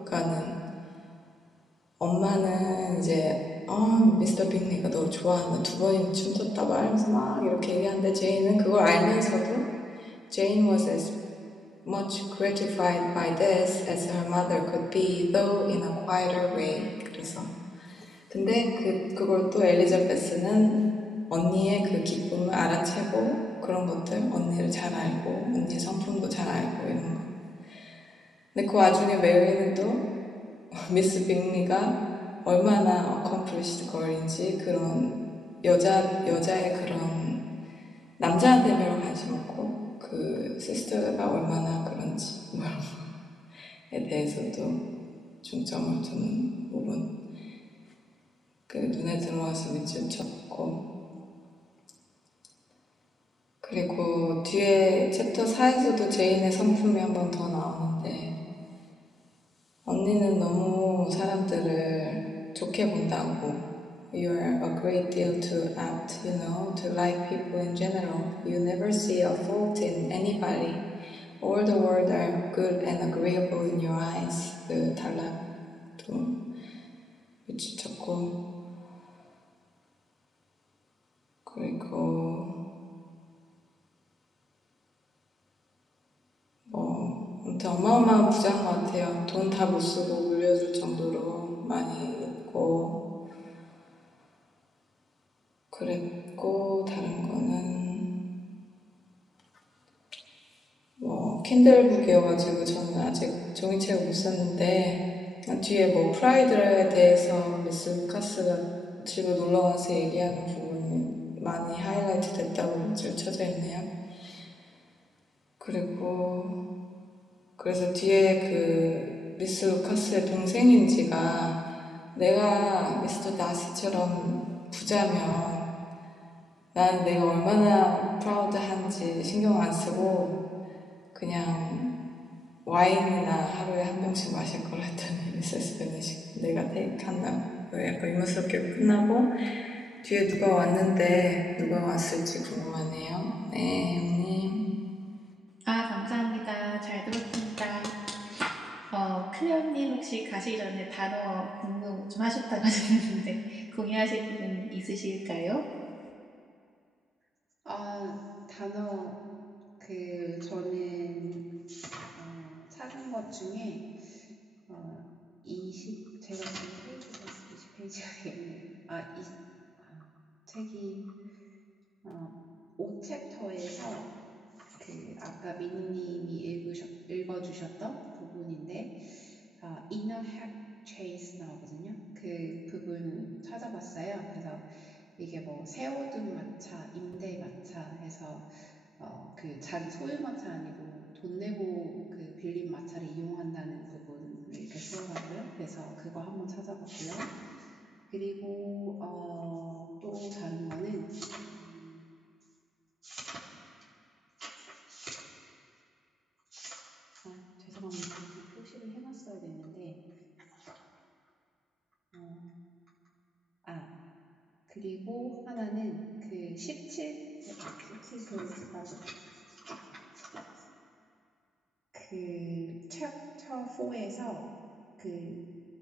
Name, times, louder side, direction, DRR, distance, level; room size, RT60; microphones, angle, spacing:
voice 1, 0.1-0.5 2.0-3.4 3.7-9.6 10.0-11.1 11.9-17.5 17.8-20.8 21.3-27.3 27.7-28.0 28.5-30.1 30.7-32.0 32.4-35.1 35.6-37.4 38.2-39.7 40.0-43.0 43.5-44.8 45.4-47.0 48.7-50.8 53.6-58.3 59.9-62.2 62.5-63.6 64.1-70.8 71.0-75.3 76.1-76.3 76.6-76.8 77.5-78.3 81.5-82.6 86.7-92.9 93.3-93.4 95.7-96.0 96.4-98.0 101.0-105.0 105.5-108.6 109.0-113.9 114.2-114.5 115.6-116.6 117.6-119.1 119.4-121.8 122.2-124.4 124.7-125.7 126.7-130.4 131.1-131.9 132.7-137.4 137.7-144.6, left 2 dB, 45° left, 0 dB, 2.6 m, -26 dB
voice 2, 145.6-148.0 148.3-148.5 148.9-155.6, right 1 dB, 30° right, -2 dB, 1.9 m, -31 dB
voice 3, 157.6-158.2 158.5-159.2 159.8-161.4 161.7-164.3 164.7-165.0 165.4-169.3 169.8-170.1 170.5-171.0 172.0-172.3 172.8-174.1 174.6-180.5 180.8-197.6 198.1-202.1 203.0-203.4 204.4-205.2 206.5-210.0 210.5-210.8 212.1-212.5 213.6-213.9 214.7-216.0 216.3-219.1 219.6-219.8 220.2-220.5 221.9-224.4 225.0-225.4, right 2 dB, 45° right, -5 dB, 3.8 m, -41 dB
26.0 x 13.0 x 3.6 m, 2.3 s
cardioid pair, 90°, 0 cm